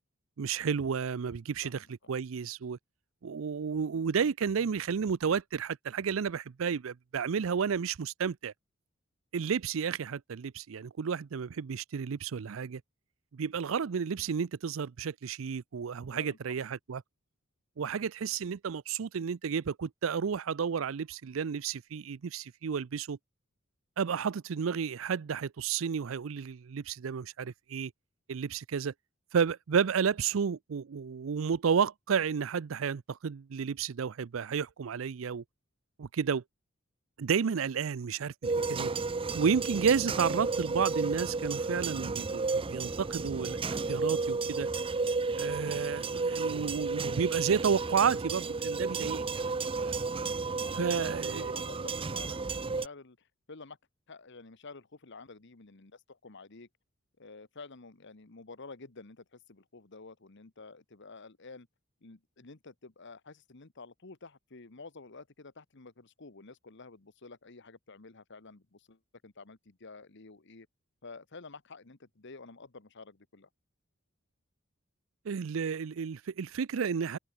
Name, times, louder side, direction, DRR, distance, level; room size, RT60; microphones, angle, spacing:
voice 1, 0.4-2.8 3.2-8.5 9.3-12.8 13.3-17.0 17.8-23.2 24.0-27.9 28.3-28.9 29.3-35.4 36.0-36.4 37.2-38.9 39.3-43.6 43.9-44.7 45.4-49.5 49.8-49.9 50.8-51.5 75.3-77.2, right 6 dB, 75° right, 0.5 m, -31 dB
voice 2, 16.1-16.5 50.6-53.8 54.1-56.7 57.2-61.7 62.0-70.7 71.0-73.5, left 3 dB, 60° left, 1.4 m, -50 dB
sound 1, 38.4-52.9, right 4 dB, 25° right, 0.6 m, -32 dB
open air
head